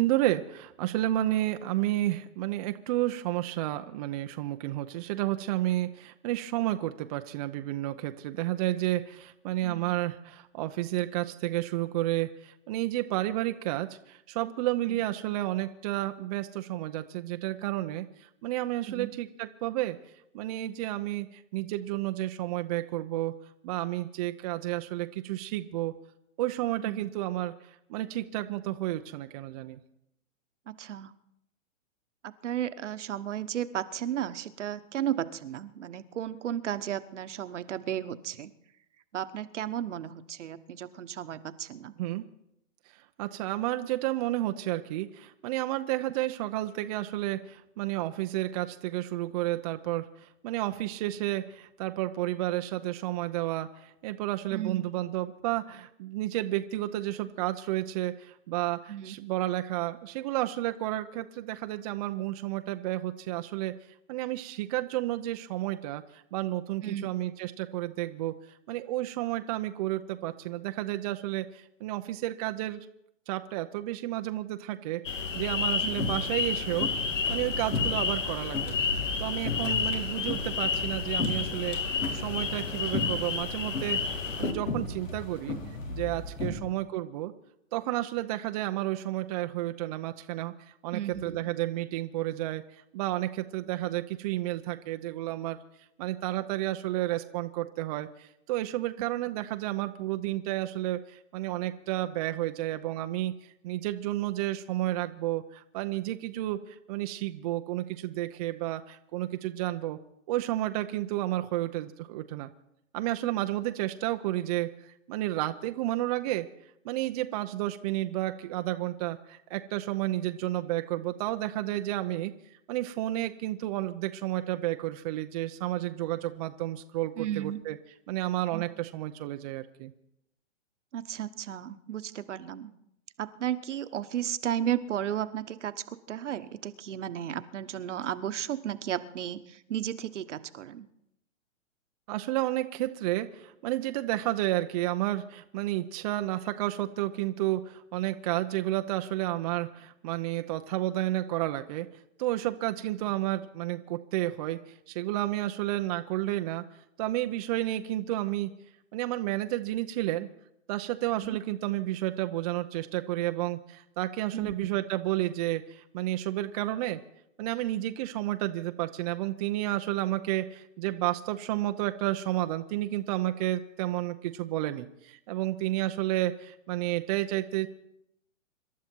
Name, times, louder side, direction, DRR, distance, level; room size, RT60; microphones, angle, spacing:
voice 1, 0.0-18.1 18.4-20.0 20.3-23.3 23.6-25.9 26.4-27.5 27.9-29.8 42.0-42.3 43.2-63.7 64.1-68.3 68.7-72.8 73.3-76.9 77.3-78.8 79.2-81.8 82.1-84.0 84.4-85.6 85.9-87.3 87.7-90.5 90.8-92.6 92.9-95.6 96.0-103.3 103.6-110.0 110.3-112.5 112.9-114.7 115.1-116.4 116.8-122.3 122.7-127.8 128.1-129.9 142.1-151.9 152.2-154.6 154.9-156.6 157.0-158.5 158.9-160.3 160.7-167.0 167.4-177.7, right 15 dB, 30° right, 7 dB, 0.6 m, -31 dB
voice 2, 30.7-31.1 32.2-38.5 39.1-41.9 54.5-54.8 58.9-59.1 66.8-67.1 79.7-79.8 86.5-86.6 90.9-91.5 127.2-127.6 128.5-128.6 130.9-132.7 133.2-140.9 161.2-161.4 164.3-164.5, right 10 dB, 65° right, 11 dB, 1.2 m, -34 dB
sound 1, 75.0-84.5, left 6 dB, 70° left, 2.7 m, -31 dB
sound 2, 75.9-86.5, left 3 dB, 90° left, 4.0 m, -36 dB
26.0 x 12.0 x 4.5 m, 0.80 s
hypercardioid pair, 140°, 38 cm